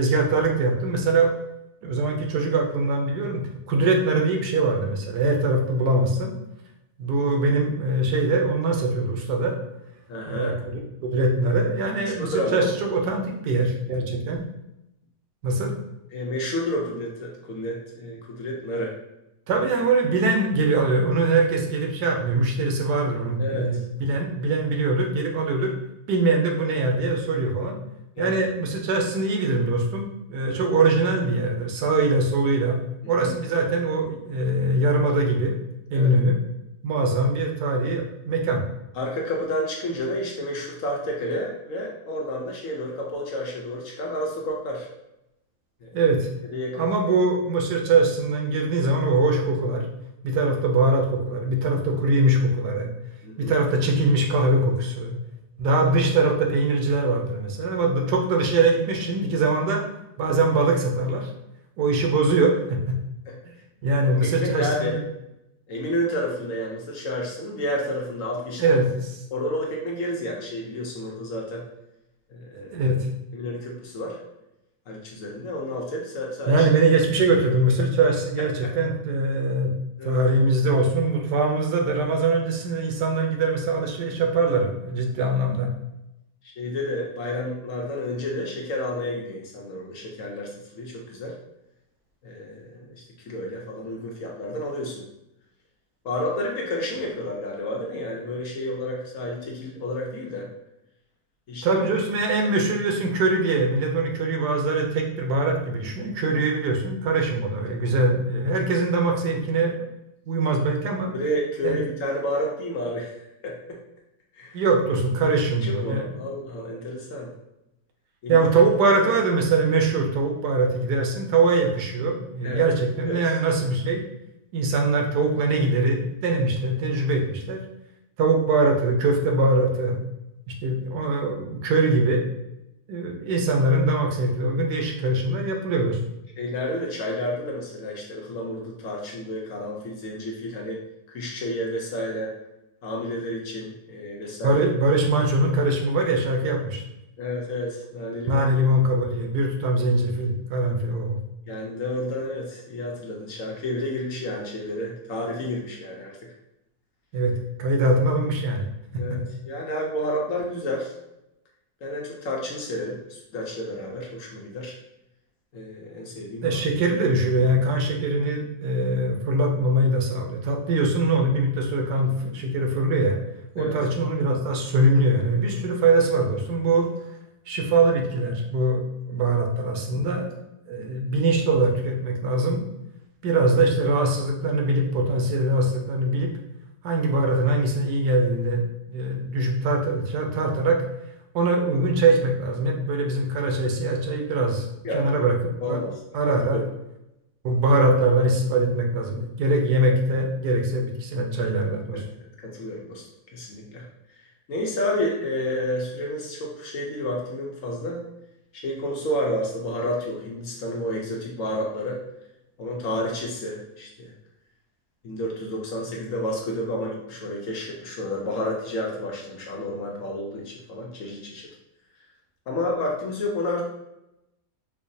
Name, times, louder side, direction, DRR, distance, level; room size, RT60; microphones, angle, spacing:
voice 1, 0.0-1.3 1.8-6.3 7.0-9.6 10.3-14.4 15.4-15.7 19.5-25.7 26.1-27.8 28.2-32.8 33.1-35.5 35.9-36.4 36.8-38.6 45.9-46.3 46.7-49.9 50.2-52.9 53.4-55.2 55.6-59.8 60.2-61.3 61.8-63.0 63.8-65.0 68.6-68.9 72.5-73.1 76.5-79.7 80.0-85.7 101.6-109.9 110.3-111.1 111.6-111.8 114.5-116.2 118.3-124.0 124.5-127.6 128.2-130.0 130.6-132.2 132.9-136.0 144.4-146.8 148.3-151.2 157.1-158.7 158.9-159.2 166.4-173.2 173.5-176.9 177.5-180.3 180.7-182.6 183.2-186.3 186.8-190.8 191.3-194.7 194.9-195.8 196.1-196.6 197.4-202.0, right 2 dB, 90° right, 3 dB, 1.3 m, -22 dB
voice 2, 10.1-10.6 12.2-12.7 16.1-19.0 23.4-23.7 28.2-28.4 33.2-33.3 35.9-36.1 39.0-44.9 45.8-46.0 46.5-46.8 53.2-53.6 63.3-63.4 64.0-64.9 65.7-68.8 69.3-71.6 72.3-72.7 73.3-74.2 74.9-76.6 78.8-78.9 80.0-80.2 86.4-91.3 92.2-95.0 96.0-100.5 101.5-101.7 111.1-113.2 113.4-113.8 114.3-114.6 115.6-117.3 118.2-118.4 122.4-122.6 123.0-123.2 136.4-140.8 141.1-142.3 142.8-144.6 147.2-148.5 151.5-156.1 159.0-160.9 161.8-164.8 165.5-166.6 173.6-173.8 194.8-195.2 195.6-195.9 196.5-196.7 201.9-202.1 202.4-203.1 203.3-203.9 204.5-208.0 208.5-212.0 212.6-214.1 215.0-221.5 222.5-223.6, left 1 dB, 65° left, -1 dB, 0.9 m, -30 dB
4.5 x 2.2 x 2.6 m, 0.87 s
omnidirectional pair, 1.7 m